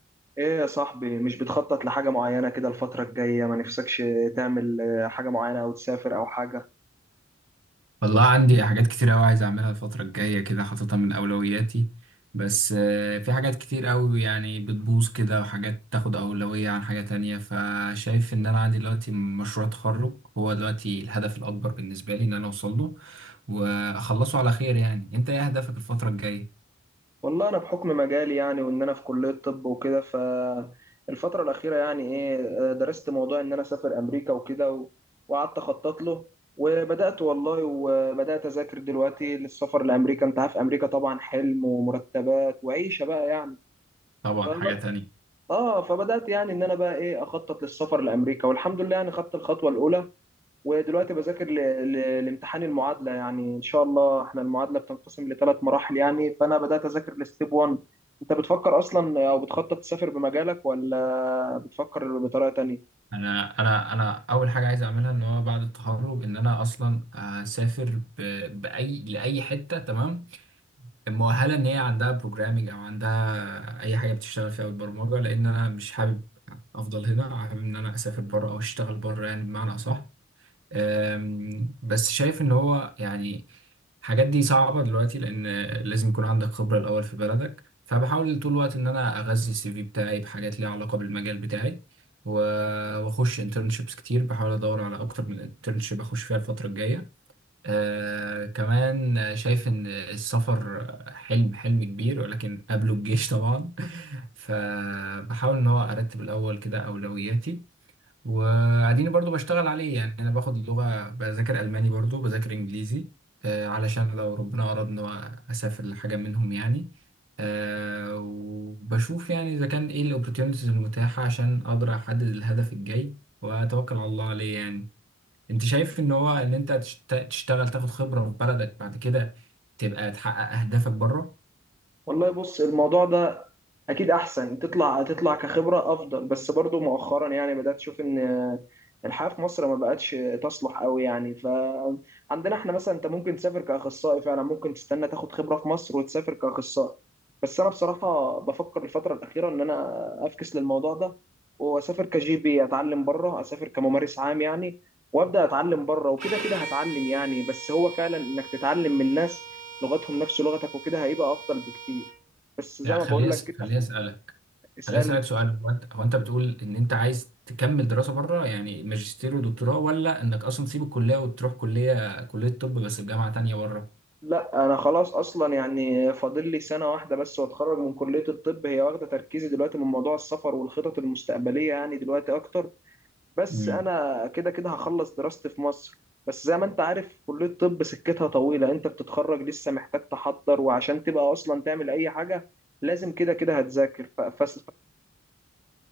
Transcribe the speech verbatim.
ايه يا صاحبي، مش بتخطط لحاجة معينة كده الفترة الجاية؟ ما نفسكش تعمل آه، حاجة معينة او تسافر او حاجة؟ والله عندي حاجات كتير أوي عايز أعملها الفترة الجاية كده، حاططها من أولوياتي. بس آه، في حاجات كتير أوي يعني بتبوظ كده، وحاجات تاخد أولوية عن حاجة تانية. فشايف إن أنا عندي دلوقتي مشروع تخرج، هو دلوقتي الهدف الأكبر بالنسبة لي إن أنا أوصل له وأخلصه على خير. يعني أنت إيه أهدافك الفترة الجاية؟ والله انا بحكم مجالي يعني، وان انا في كلية طب وكده، فالفترة الأخيرة يعني ايه آه، درست موضوع ان انا اسافر امريكا وكده و- وقعدت اخطط له، وبدأت والله، وبدأت اذاكر دلوقتي للسفر لامريكا. انت عارف امريكا طبعا حلم ومرتبات وعيشة بقى يعني. طبعا حاجة تانية. اه فبدات يعني ان انا بقى ايه اخطط للسفر لامريكا، والحمد لله يعني خدت الخطوه الاولى. ودلوقتي بذاكر ل... ل... لامتحان المعادله. يعني ان شاء الله احنا المعادله بتنقسم لثلاث مراحل يعني، فانا بدات اذاكر لستيب واحد. انت بتفكر اصلا او بتخطط تسافر بمجالك، ولا بتفكر بطريقه تانية؟ انا انا انا اول حاجه عايز اعملها ان هو بعد التخرج ان انا اصلا اسافر ب- باي لاي حته، تمام. مؤهله ان هي عندها بروجرامينج او عندها اي حاجه بتشتغل فيها بالبرمجه، لان انا مش حابب افضل هنا، حابب ان انا اسافر بره او اشتغل بره يعني بمعنى اصح. أم، بس شايف ان هو يعني الحاجات دي صعبه دلوقتي، لان لازم يكون عندك خبره الاول في بلدك. فبحاول طول الوقت ان انا اغذي السي في بتاعي بحاجات ليها علاقه بالمجال بتاعي، و- واخش انترنشيبس كتير. بحاول ادور على اكتر من انترنشيب اخش فيها الفتره الجايه. آه كمان شايف إن السفر حلم حلم كبير، ولكن قبله الجيش طبعا. فبحاول إن هو أرتب الأول كده أولوياتي، وأديني برضو بشتغل عليه. يعني أنا باخد اللغة، بذاكر ألماني برضو بذاكر إنجليزي، آه علشان لو ربنا أراد إن هو أسافر لحاجة منهم يعني. آه وبشوف يعني إذا كان إيه الأوبورتيونيتيز المتاحة عشان أقدر أحدد الهدف الجاي وأتوكل على الله عليه يعني. انت شايف ان هو ان انت تشت- تشتغل تاخد خبرة في بلدك، بعد كده تبقى تحقق اهدافك بره؟ والله بص، الموضوع ده اكيد احسن، تطلع تطلع كخبره افضل. بس برضو مؤخرا يعني بدات اشوف ان الحياه في مصر ما بقتش تصلح قوي يعني. فعندنا احنا مثلا انت ممكن تسافر كاخصائي فعلا، ممكن تستنى تاخد خبره في مصر وتسافر كاخصائي. بس انا بصراحه بفكر الفتره الاخيره ان انا افكس للموضوع ده، واسافر كجي بي، اتعلم بره، اسافر كممارس عام يعني، وابدا اتعلم بره. وكده كده هتعلم يعني، بس هو فعلا انك تتعلم من ناس لغتهم نفس لغتك وكده هيبقى افضل بكتير. بس زي يعني ما بقول خليني لك أس- كده. خليني اسالك خليني اسالني. اسالك سؤال. هو انت هو انت بتقول ان انت عايز تكمل دراسة بره، يعني ماجستير ودكتوراه، ولا انك اصلا تسيب الكلية وتروح كلية كلية طب بس في جامعة تانية بره؟ لا انا خلاص اصلا يعني فاضل لي سنه واحده بس واتخرج من كليه الطب. هي واخده تركيزي دلوقتي من موضوع السفر والخطط المستقبليه يعني دلوقتي اكتر. بس امم. انا كده كده هخلص دراستي في مصر. بس زي ما انت عارف كليه الطب سكتها طويله، انت بتتخرج لسه محتاج تحضر، وعشان تبقى اصلا تعمل اي حاجه لازم كده كده هتذاكر. ف-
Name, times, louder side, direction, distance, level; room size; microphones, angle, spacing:
voice 1, 0.4-6.6 27.2-30.7 31.1-34.9 35.3-36.3 36.6-43.6 44.5-44.8 45.5-50.1 50.6-57.8 58.3-62.8 132.1-133.5 133.9-138.7 139.0-147.0 147.4-151.1 151.6-154.8 155.1-159.4 159.8-162.0 162.6-163.4 164.8-165.2 174.2-182.7 183.4-185.9 186.3-192.4 192.8-194.7, right 1 dB, 15° right, 0.7 m, -26 dB
voice 2, 8.0-11.9 12.3-26.5 44.2-45.0 63.1-70.4 71.1-80.0 80.7-83.6 84.0-87.5 87.9-91.8 92.2-97.1 97.6-107.6 108.2-113.1 113.4-116.9 117.4-123.2 123.4-124.9 125.5-129.3 129.8-131.3 162.8-164.2 164.9-173.8 183.5-183.8, right 2 dB, 85° right, 1.5 m, -26 dB
Bowed string instrument, 156.2-162.2, right 5 dB, 40° right, 1.9 m, -38 dB
11.0 x 8.3 x 3.1 m
head